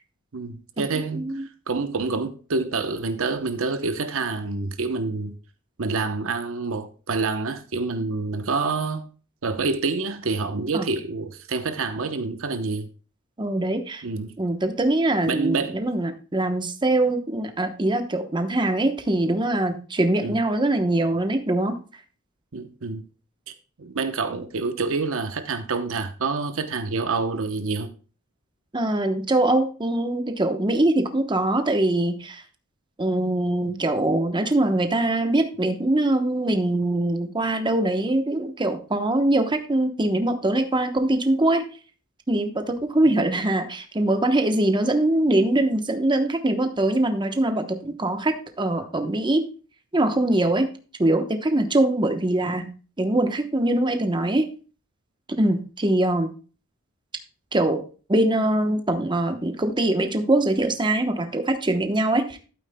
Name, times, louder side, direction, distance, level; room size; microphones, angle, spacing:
voice 1, 0.3-5.4 5.8-9.1 9.4-12.9 14.0-14.3 15.3-15.8 20.2-20.4 22.5-23.0 23.5-27.9 43.1-43.2, right 4 dB, 70° right, 0.8 m, -27 dB
voice 2, 1.1-1.5 10.7-10.9 13.4-14.0 14.4-21.7 28.7-32.4 33.0-41.6 42.3-49.5 49.9-50.7 51.0-52.7 53.0-54.5 55.4-56.3 57.5-57.8 58.1-62.4, right 1 dB, 20° right, 0.9 m, -23 dB
12.0 x 9.0 x 2.2 m
head